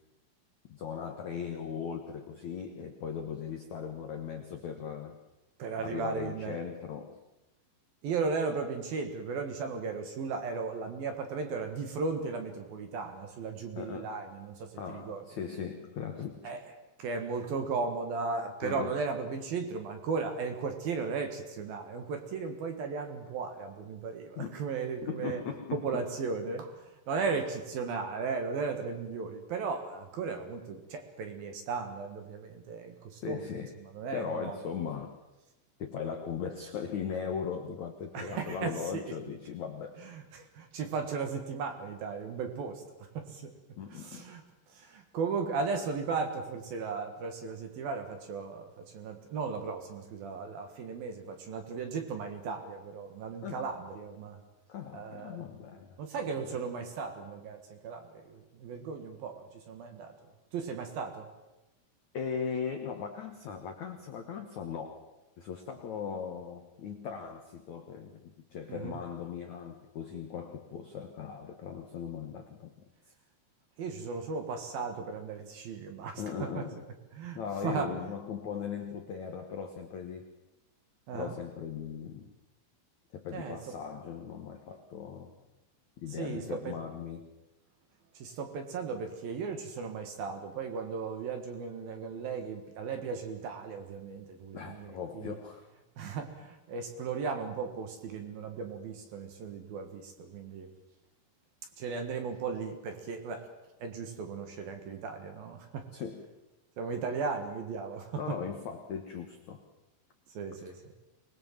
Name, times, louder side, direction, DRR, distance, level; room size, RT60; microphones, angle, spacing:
voice 1, 0.7-5.2 5.8-7.2 13.8-14.2 14.8-16.5 18.6-19.0 24.3-24.6 25.0-26.0 33.2-33.7 34.1-35.1 35.8-40.0 43.8-44.3 53.4-53.7 54.7-56.0 56.4-56.5 62.1-65.0 65.4-72.7 76.2-76.8 77.3-80.2 81.1-82.3 83.1-85.3 86.0-87.3 94.5-95.7 105.9-106.3 108.2-109.6 110.6-110.7, left 7 dB, 75° left, 5 dB, 1.7 m, -38 dB
voice 2, 5.6-6.6 8.0-15.2 16.4-16.6 17.0-25.4 25.7-33.5 33.8-34.6 38.1-39.1 40.0-42.8 43.1-43.5 43.9-44.4 44.7-54.4 54.9-55.4 56.0-60.1 60.5-61.3 68.7-69.0 73.8-76.6 77.1-77.9 81.1-81.3 83.3-83.6 86.2-86.7 88.1-95.4 96.0-100.7 101.8-103.5 103.8-105.9 106.8-108.4 110.3-110.8, right 5 dB, 60° right, 6 dB, 2.9 m, -36 dB
24.5 x 20.5 x 7.4 m, 1.0 s
omnidirectional pair, 5.7 m